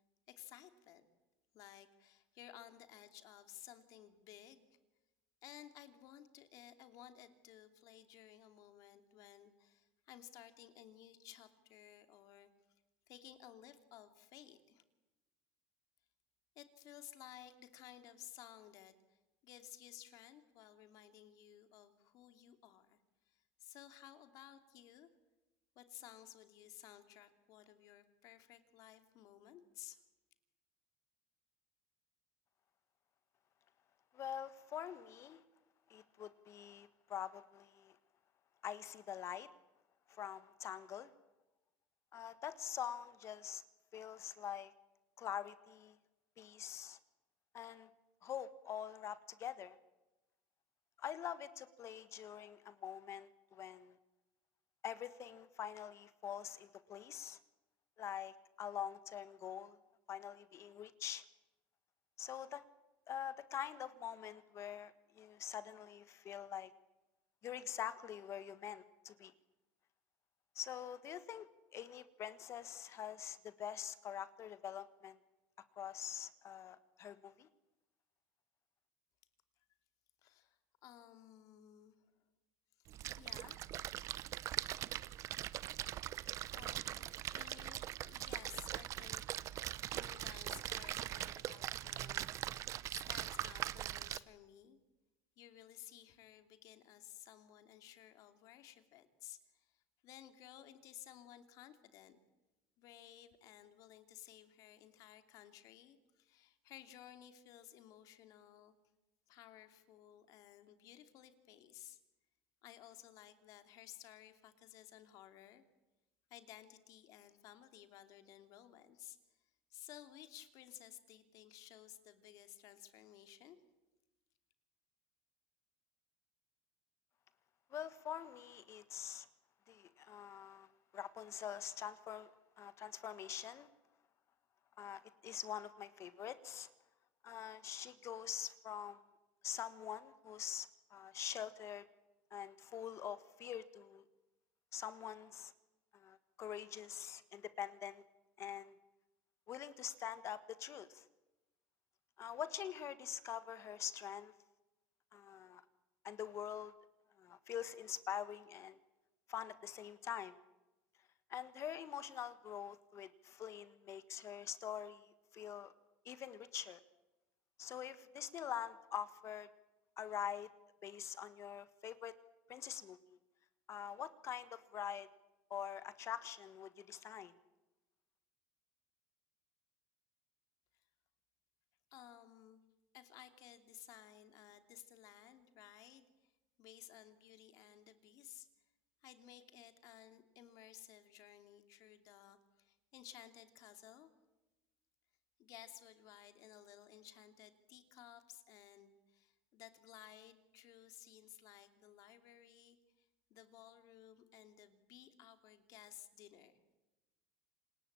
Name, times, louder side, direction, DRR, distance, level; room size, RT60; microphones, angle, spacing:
voice 1, 0.3-1.1 1.5-4.7 5.4-12.5 13.1-14.8 16.5-23.0 23.2-25.1 25.7-30.0 79.6-79.7 80.2-81.9 82.8-83.7 86.5-89.5 89.8-92.2 92.5-94.8 95.4-102.2 102.8-108.7 109.3-112.0 112.6-115.6 116.3-123.6 180.7-180.9 181.9-182.6 182.9-186.3 186.6-188.5 189.0-194.1 195.4-206.7, left 12 dB, 65° left, 8 dB, 2.8 m, -57 dB
voice 2, 34.1-35.4 35.9-38.0 38.6-39.5 40.1-41.1 42.1-43.6 43.9-44.7 45.2-46.0 46.4-47.0 47.5-47.9 48.2-49.8 51.0-54.0 54.8-57.4 58.0-59.8 60.1-61.2 62.2-62.6 63.1-66.7 67.4-69.3 70.5-75.2 75.8-77.5 127.7-129.3 129.7-132.3 132.6-133.7 134.8-136.7 137.2-139.0 139.4-141.9 142.3-144.0 144.7-145.5 145.9-148.0 148.4-148.7 149.5-151.0 152.2-154.3 155.1-155.6 156.0-156.7 157.2-158.8 159.3-160.4 161.3-165.7 166.0-166.8 167.6-169.5 170.0-170.5 170.8-172.1 172.5-173.2 173.7-175.1 175.5-177.3, left 10 dB, 45° left, 13 dB, 1.4 m, -45 dB
Splash splatter, 82.9-94.2, right 13 dB, 50° right, 0.9 m, -42 dB
27.5 x 19.5 x 8.7 m, 1.0 s
supercardioid pair, 110°, 6 cm